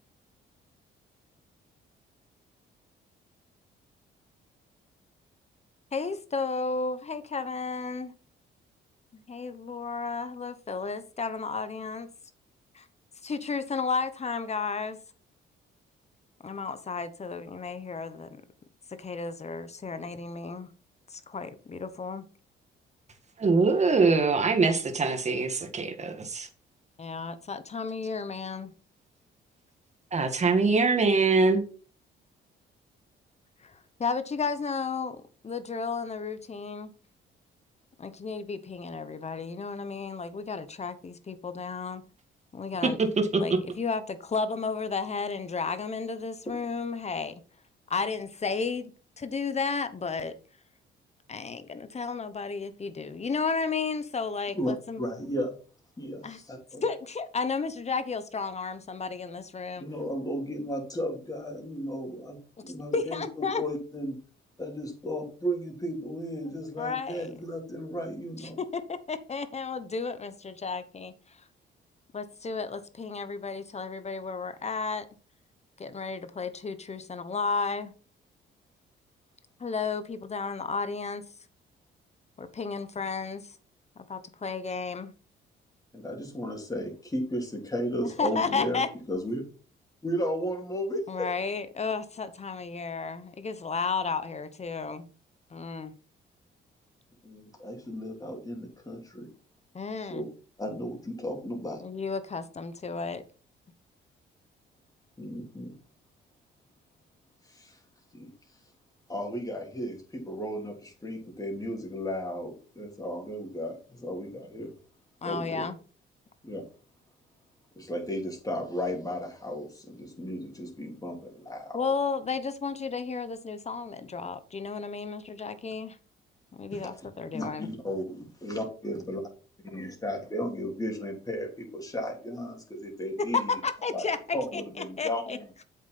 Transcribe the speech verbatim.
Hey, Stove. Hey, Kevin. Hey, Laura. Hello, Phyllis, down in the audience. It's Two Truths and a Lie time, guys. I'm outside, so you may hear the cicadas are serenading me. It's quite beautiful. Ooh, I miss the Tennessee cicadas. Yeah, it's that time of year, man. That time of year, man. Yeah, but you guys know the drill and the routine. Like, you need to be pinging everybody. You know what I mean? Like, we got to track these people down. We got to, like, if you have to club them over the head and drag them into this room, hey, I didn't say to do that, but I ain't going to tell nobody if you do. You know what I mean? So, like, let's... Right, yeah. Yeah. I know Mister Jackie will strong arm somebody in this room. You know, I'm going to get my tough guy, you know, I'm my voice and I just start bringing people in just like right. that, left and right, you know. We'll do it, Mister Jackie. Let's do it. Let's ping everybody, tell everybody where we're at. Getting ready to play Two Truths and a Lie. Hello, people down in the audience. We're pinging friends. We're about to play a game. And I just want to say, keep your cicadas over there because we we don't want them over here. Right? Oh, it's that time of year. It gets loud out here, too. Mm. I used to live out in the country. Mm. So I know what you're talking about. Are you accustomed to it? Mm-hmm. All we got here is people rolling up the street with their music loud. That's all that we got. That's all we got here. Oh, yeah? Yeah. It's like they just stop right by the house and this music just be bumping loud. Well, they just want you to hear this new song that dropped. Do you know what I mean, Mister Jackie? Maybe that's what they're doing. No, they don't give a lot. They don't give visually impaired people shotguns because if they did, Jackie.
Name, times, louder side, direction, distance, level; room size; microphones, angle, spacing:
voice 1, 5.9-8.1 9.1-12.1 12.7-12.8 13.2-15.0 16.4-18.4 19.0-20.7 21.1-22.2 27.0-28.7 33.6-36.9 38.0-42.0 42.5-43.0 43.4-47.4 47.9-50.3 51.3-55.0 56.2-56.4 56.8-59.8 62.9-63.6 66.4-66.5 66.8-67.3 68.4-68.8 69.1-71.1 72.1-75.0 75.8-77.9 79.6-81.2 82.4-83.4 84.1-85.1 88.2-88.9 91.1-95.1 95.5-95.9 99.7-100.3 101.8-103.2 115.2-115.8 121.7-126.0 126.6-127.7 133.3-135.4, left 4 dB, 35° left, 1.0 m, -33 dB
voice 2, 23.4-26.5 30.1-31.6 43.2-43.4, right 4 dB, 35° right, 1.7 m, -23 dB
voice 3, 54.6-55.5 56.0-56.8 59.8-64.2 64.6-68.6 85.9-88.8 89.1-89.4 90.0-91.3 97.2-99.3 100.1-100.3 100.6-101.8 105.2-105.7 107.5-107.8 108.1-108.3 109.1-114.7 115.2-115.6 116.4-116.6 117.8-121.9 126.7-126.9 127.3-129.2 129.6-133.6 133.9-134.1 134.3-135.5, equal, 20° left, 3.5 m, -34 dB
7.9 x 6.5 x 4.2 m
cardioid pair, 90°, 20 cm